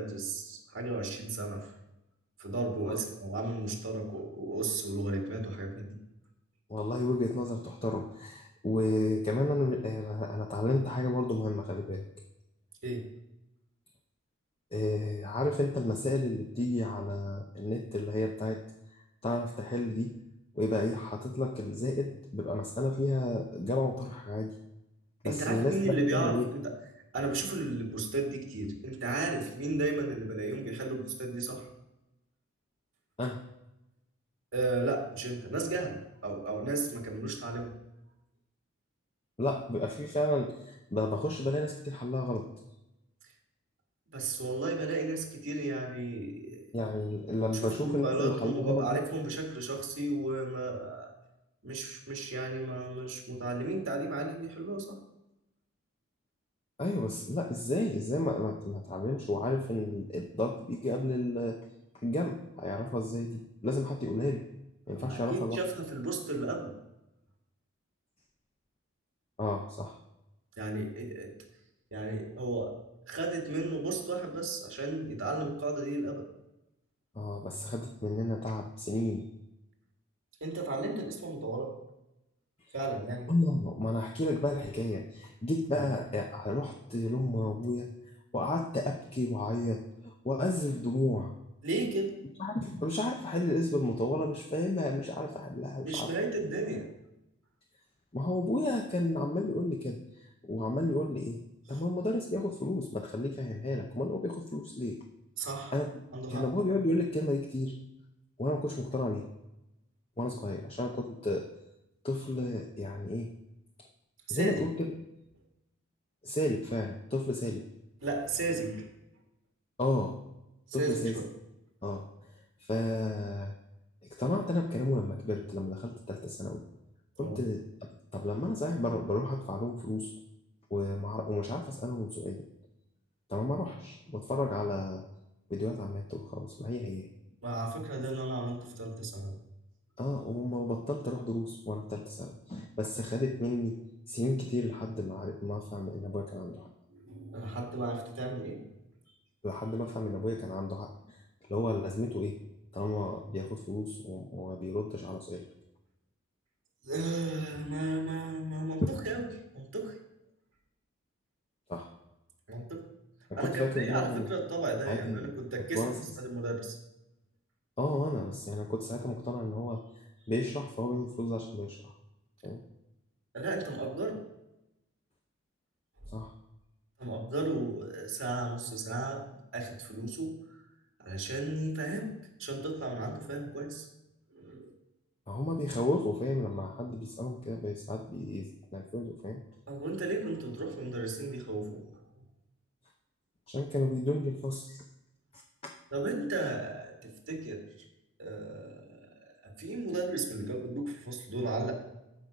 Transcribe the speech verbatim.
بادرس حاجة وعشرين سنة في في ضرب وقسم وعامل مشترك و- وأس ولوغاريتمات وحاجات من دي. والله وجهة نظر تحترم. وكمان انا انا أنا اتعلمت حاجة برضو مهمة، خلي بالك. إيه؟ آه، عارف انت المسائل اللي بتيجي على النت اللي هي بتاعت تعرف تحل دي، ويبقى ايه حاطط لك الزائد، بيبقى مسألة فيها جمع وطرح عادي، أنت بس عارف الناس مين بقى اللي بتعمل بيعرف؟ ايه؟ أنت أنا بشوف البوستات دي كتير. أنت عارف مين دايما اللي بلاقيهم بيحلوا البوستات دي صح؟ اه. آه لا، مش أنت، ناس جهلة أو أو ناس ما كملوش تعليمهم. لا، بيبقى في فعلا، ب- بخش بلاقي ناس كتير حلها غلط. بس والله بلاقي ناس كتير يعني يعني لما بشوف بشوف الناس اللي بروفايلاتهم حلها وببقى غلط دي، عارفهم بشكل شخصي، وما مش مش يعني ما مش متعلمين تعليم عالي وبيحلوها صح. ايوه بس لا، ازاي ازاي ما ما ما اتعلمش وعارف ان الضرب بيجي قبل ال- الجمع؟ هيعرفها ازاي دي؟ لازم حد يقولها له، ما طب ينفعش ما يعرفها اكيد لوحده. شافها في البوست اللي قبله. اه صح. يعني يعني هو خدت منه بوست واحد بس عشان يتعلم القاعدة دي للأبد. اه بس خدت مننا تعب سنين. انت اتعلمت الاسم المطولة فعلا يعني. أما- ما انا احكي لك بقى الحكايه. جيت بقى يعني رحت لام وابويا، وقعدت ابكي واعيط واذرف دموع. ليه كده؟ مش عارف مش عارف احل الاسم المطوله، مش فاهمها، مش عارف احلها، مش مش عارف نهاية اعمل إيه. الدنيا. ما هو ابويا كان عمال يقول لي كده، وعمال يقول لي ايه، طب ما المدرس بياخد فلوس، ما تخليه يفهمها لك، امال هو بياخد فلوس ليه؟ صح. انا عنده كان حق. ابويا بيقعد يقول لي الكلمه دي كتير، وانا ما كنتش مقتنع بيها وانا صغير، عشان أنا كنت طفل يعني ايه، زي ما تقول ساذج. كده، سالك فعلا، طفل سالك. لا، ساذج. اه، طفل ساذج ساذج. شوية. اه. ف اقتنعت انا بكلامه لما كبرت، لما دخلت الثالثه ثانوي. اه. قلت طب, طب لما انا صحيح بر- بروح ادفع لهم فلوس، ومع- ومش عارف اسالهم سؤال، طب ما اروحش بتفرج على فيديوهات على النت وخلاص، ما هي هي. ما على فكرة ده اللي أنا عملته في تالتة ثانوي. اه، وما بطلت اروح دروس وانا في ثالثه ثانوي، بس خدت مني سنين كتير لحد ما عرفت ما افهم ان ابويا كان عنده حق. لحد ما عرفت تعمل إيه؟ لحد ما افهم ان ابويا كان عنده حق، اللي هو لازمته ايه طالما بياخد فلوس وم- وما بيردش على سؤال. آه، ما ما ما منطقي أوي. منطقي. صح. منطقي. انا أنا كنت كان فاكر فيا على برضه فكرة الطبع ده، يعني أنا عادي، كنت كنت أتكسف أسأل ورث. المدرس. اه انا بس يعني كنت ساعتها مقتنع ان هو بيشرح، فهو بياخد فلوس عشان بيشرح، فاهم؟ لا، أنت مأجره. صح. أنت مأجره ساعة نص ساعة، أخد فلوسه علشان يفهمك، عشان تطلع من عنده فاهم كويس. هما بيخوفوا، فاهم؟ لما حد بيسألهم كده بي- ساعات بيتنرفزوا، فاهم؟ طب وأنت ليه كنت بتروح لمدرسين بيخوفوك؟ عشان كانوا بيدوني الفصل. طب أنت تفتكر آه، في مدرس من اللي كانوا بيدوك في الفصل دول علق؟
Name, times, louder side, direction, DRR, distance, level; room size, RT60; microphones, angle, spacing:
voice 1, 0.0-1.7 2.4-6.0 12.8-13.1 25.2-26.6 27.1-31.7 34.5-37.7 44.1-46.6 47.5-51.1 51.6-55.0 64.9-66.7 70.6-71.3 71.9-72.8 73.1-76.3 80.4-81.7 82.7-83.3 85.7-85.8 91.6-92.2 95.8-96.9 101.7-101.8 105.4-105.7 106.1-106.5 114.3-114.6 118.0-118.9 120.7-121.3 127.2-127.4 137.4-139.4 146.9-148.6 156.8-159.3 159.5-160.0 162.5-162.9 163.4-166.8 173.3-174.2 177.0-179.2 179.5-180.3 181.0-183.9 184.3-184.7 189.7-191.9 195.9-197.6 198.2-199.1 199.4-201.7, right 2 dB, 75° right, 1 dB, 2.0 m, -34 dB
voice 2, 6.7-12.0 14.7-18.6 19.2-20.2 20.6-24.5 25.2-26.5 33.2-33.4 39.4-42.5 46.7-49.0 56.8-61.6 62.0-64.5 64.9-65.6 69.4-70.0 77.2-79.3 82.7-82.8 83.3-87.9 88.3-91.3 92.4-96.1 98.1-101.4 101.7-105.0 105.7-105.9 106.3-107.8 108.4-109.3 110.2-111.5 112.0-113.3 114.3-114.9 116.2-117.6 119.8-120.2 120.7-121.2 121.8-122.1 122.6-123.5 124.2-126.6 127.2-130.1 130.7-132.5 133.3-135.0 135.5-137.1 140.0-143.8 144.1-146.7 149.4-151.2 151.5-152.4 152.7-155.5 161.7-161.9 163.3-164.3 164.9-165.3 165.7-166.0 167.8-169.8 170.3-171.9 172.4-172.6 176.1-176.3 185.3-189.4 193.5-194.8, left 1 dB, 25° left, 2 dB, 0.7 m, -32 dB
13.5 x 5.5 x 5.0 m, 0.90 s
head